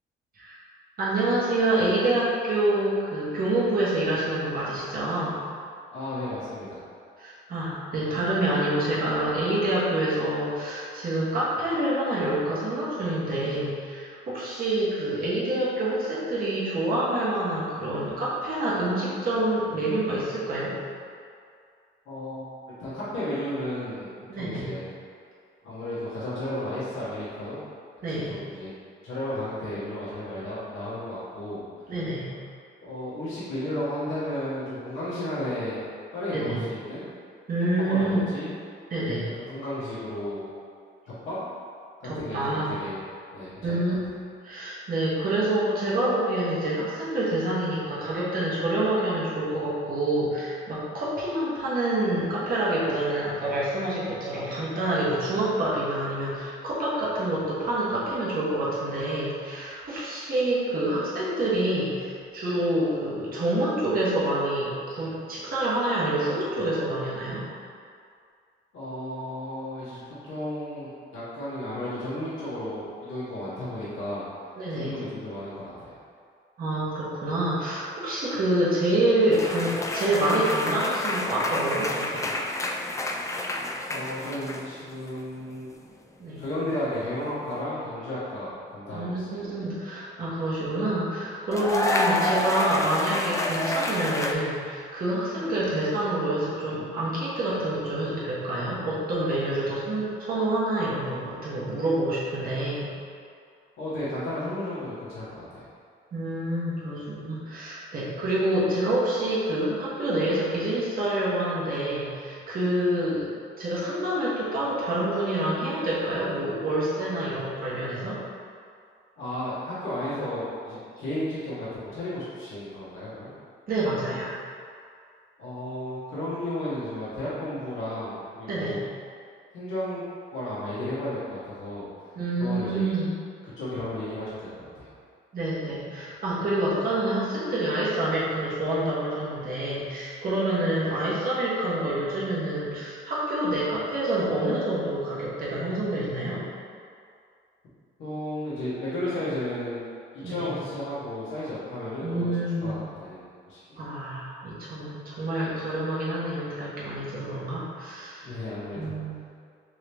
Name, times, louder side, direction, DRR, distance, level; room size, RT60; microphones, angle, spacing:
voice 1, 1.0-5.5 7.2-20.8 24.3-24.7 28.0-28.4 31.9-32.3 36.3-36.6 37.5-38.2 38.9-39.3 42.0-42.7 43.6-44.0 44.4-67.4 74.6-75.0 76.6-82.3 86.2-86.4 88.9-102.9 106.1-113.3 113.6-118.2 123.7-124.3 128.5-128.8 132.1-133.1 135.3-146.4 150.2-150.5 152.0-152.8 153.8-158.4 158.8-159.1, right 1 dB, 45° right, -8 dB, 1.2 m, -27 dB
voice 2, 5.9-6.8 22.1-22.5 22.8-24.9 25.6-27.6 28.1-28.7 29.0-31.6 32.8-35.8 36.1-37.0 37.6-38.5 39.5-40.5 41.2-41.4 42.0-43.0 43.3-44.0 68.7-70.9 71.1-74.3 74.7-76.0 83.9-85.7 86.4-89.4 103.8-105.6 119.2-123.3 125.4-128.8 129.5-130.0 130.3-131.8 132.4-132.8 133.6-134.9 148.0-149.8 150.1-153.8 158.2-158.9, left 1 dB, 80° left, -10 dB, 1.3 m, -33 dB
sound 1, 79.3-84.8 85.1-85.5 87.4-87.6 91.5-94.3, left 1 dB, 15° left, 0.3 m, -29 dB
3.7 x 3.0 x 3.4 m, 2.3 s
cardioid pair, 90°, 20 cm